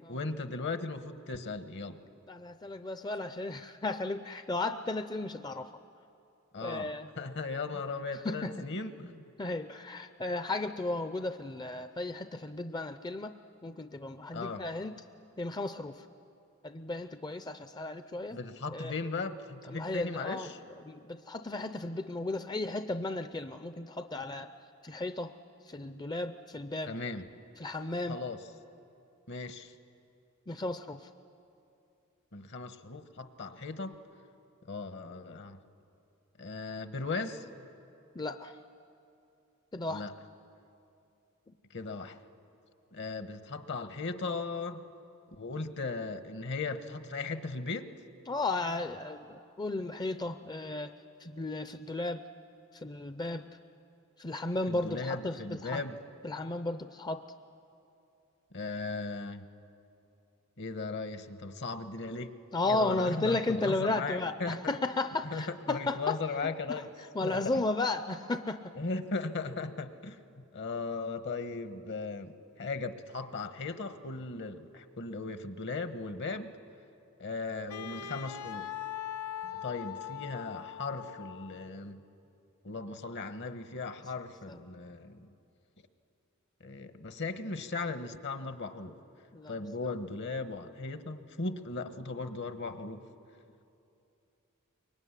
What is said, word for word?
وانت دلوقتي المفروض تسأل، يلا. انا هسألك بقى سؤال عشان هخليك لو قعدت ثلاث سنين مش هتعرفها. اه. آه، يا نهار ابيض، ثلاث سنين. ايوه. آه، حاجة بتبقى موجودة في ال- في أي حتة في البيت بقى. الكلمة ممكن تبقى، هديك بقى اه. هنت. هي من خمس حروف. هديك بقى هنت كويس عشان أسهل عليك شوية. بتتحط آه، فين بقى؟ بتتحط فين ما هي تاني، اه معلش؟ بتتحط في أي حتة في البيت، موجودة في أي حتة بمعنى الكلمة. ممكن تحط على في الحيطة، في الدولاب، في الباب، تمام. في الحمام. خلاص. ماشي. من خمس حروف. من خمس حروف، تحط على الحيطة. اه. آه. آه، برواز. لا، كده واحدة. لا. كده واحدة. آه، بتتحط على الحيطة. وقلت آه، إن هي بتتحط في أي حتة في البيت. اه آه، قول المحيطة، آه، في ال- في الدولاب، في الباب، في في الحمام برضو بتتحط، الدولاب، في بتتحط الباب. في الحمام برضو بتتحط. آه. إيه ده يا ريس، أنت بتصعب الدنيا ليه اه انا كده؟ قلت أنا لك كنت انت اللي بهزر بدأت معاك. بقى. أنا كنت بهزر معاك يا ريس. ما العزومة بقى. آه طيب، آه، حاجة بتتحط على الحيطة في كل ال- كل وهي في الدولاب والباب. آه ومن خمس حروف. طيب، فيها حرف ال آه، اللهم صل على النبي، فيها حرف ال آه، بس هي أكيد مش ساعة، لأن الساعة من أربع حروف. لا مش طيب، جوه سهل. الدولاب وعلى الحيطة، فوط لا، فوطة برضو أربع حروف.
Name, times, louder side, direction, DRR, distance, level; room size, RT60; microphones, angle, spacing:
voice 1, 0.1-2.0 6.5-6.9 7.2-9.2 14.3-14.6 18.3-20.6 26.9-27.3 28.1-28.4 29.3-29.7 32.3-33.9 34.6-35.6 36.4-37.4 39.9-40.1 41.7-42.2 42.9-44.8 45.3-47.9 54.7-56.0 58.5-59.5 60.6-62.3 62.7-64.6 65.2-66.9 67.2-67.7 68.7-76.5 77.2-78.7 79.6-82.0 82.6-85.3 86.6-89.0 89.5-93.0, left 3 dB, 55° left, 10 dB, 1.2 m, -37 dB
voice 2, 2.3-5.7 6.6-7.1 8.1-8.5 9.4-13.3 13.6-15.0 15.4-16.0 16.6-18.4 18.7-18.9 19.7-20.5 20.9-24.5 24.8-25.3 25.6-26.9 27.6-28.2 30.5-31.1 38.1-38.6 39.7-40.0 48.3-50.9 51.2-52.2 52.7-53.4 54.2-55.8 56.2-57.2 62.5-66.8 67.1-68.7 79.4-79.6 89.3-89.6, left 2 dB, 20° left, 9 dB, 0.5 m, -34 dB
Wind instrument woodwind instrument, 77.7-81.8, left 10 dB, 85° left, 0.9 m, -41 dB
24.5 x 23.0 x 9.9 m, 2.7 s
head